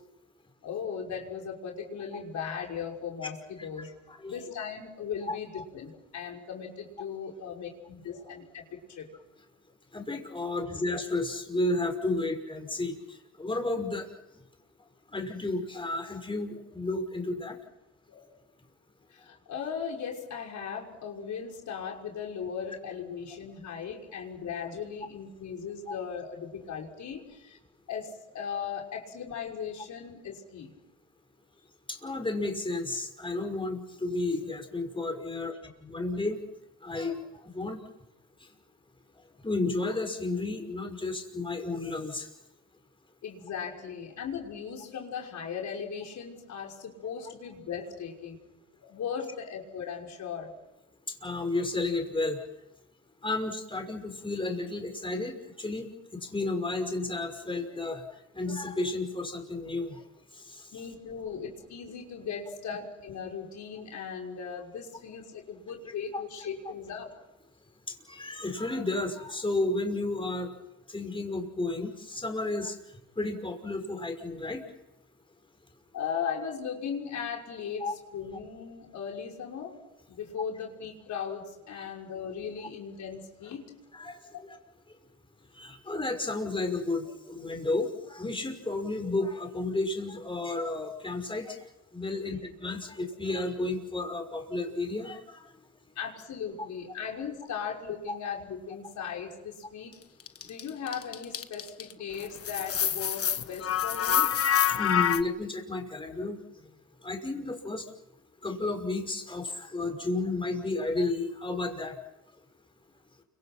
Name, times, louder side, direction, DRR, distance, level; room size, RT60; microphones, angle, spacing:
voice 1, 0.6-3.9 4.3-9.1 18.1-18.3 19.1-27.6 27.9-30.7 36.0-36.1 43.2-48.4 48.8-50.5 60.7-67.2 75.9-79.8 80.1-83.7 96.0-100.0 100.5-104.3, left 7 dB, 70° left, 0 dB, 5.8 m, -38 dB
voice 2, 3.8-4.3 5.2-5.6 9.9-14.1 15.1-17.6 25.9-26.0 31.9-36.4 36.8-37.2 37.5-37.8 39.4-42.3 51.2-52.4 53.2-55.9 56.1-58.0 58.3-60.0 60.4-60.7 67.9-70.5 70.9-72.8 73.2-74.6 77.8-77.9 81.8-81.9 83.9-84.2 85.5-91.6 91.9-95.4 104.8-106.4 107.0-107.9 108.4-112.0, left 2 dB, 15° left, 3 dB, 5.6 m, -32 dB
sound 1, 100.3-101.9 102.2-105.2, left 9 dB, 50° left, 1.5 m, -26 dB
29.5 x 25.5 x 6.0 m, 0.92 s
cardioid pair, 90°, 30 cm